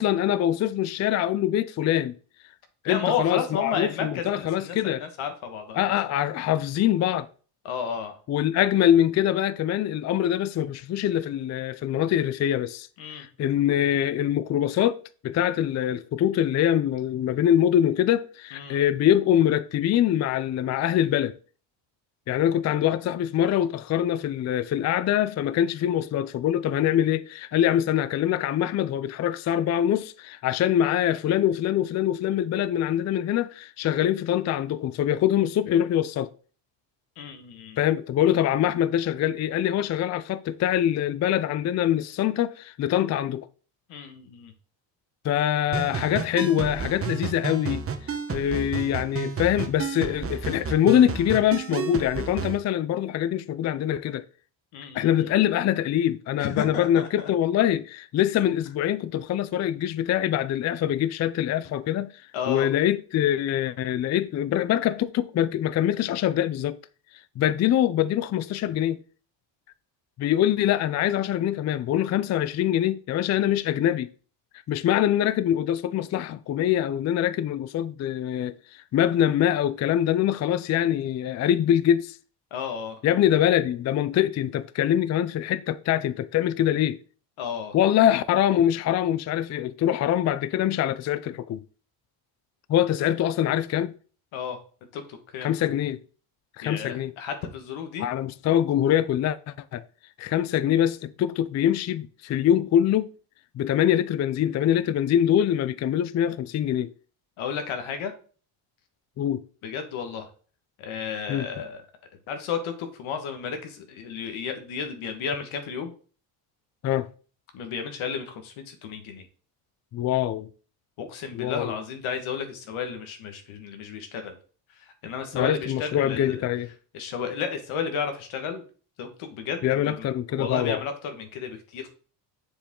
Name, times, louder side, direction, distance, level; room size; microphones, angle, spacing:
voice 1, 0.0-2.1 2.8-5.0 5.8-7.3 8.3-12.9 13.1-15.0 15.2-21.3 22.3-36.3 37.8-43.5 45.2-47.8 48.3-54.2 54.9-62.1 62.5-66.8 67.4-69.0 70.2-74.1 74.7-78.5 78.9-82.2 83.0-87.0 87.7-91.6 92.7-93.9 95.4-96.0 96.6-97.1 98.0-99.8 100.2-103.1 103.6-106.9 109.2-109.4 111.3-111.5 116.8-117.1 119.9-120.5 121.3-121.7 125.3-126.7 129.6-130.8, left 11 dB, 35° left, 0.4 m, -24 dB
voice 2, 2.9-5.9 7.6-8.2 13.0-13.2 18.5-18.8 37.2-37.8 43.9-44.5 54.7-55.3 56.4-57.1 62.3-62.7 82.5-83.0 87.4-87.7 94.3-94.6 94.9-95.0 95.3-95.5 96.6-98.1 107.4-108.1 109.6-110.3 110.8-111.8 112.3-115.9 117.5-119.3 121.0-124.4 124.8-126.4 126.9-128.6 129.0-131.9, left 7 dB, 70° left, 1.7 m, -32 dB
sound 1, 45.7-52.6, right 6 dB, 25° right, 1.1 m, -32 dB
7.1 x 7.0 x 3.7 m
cardioid pair, 105°, 50 cm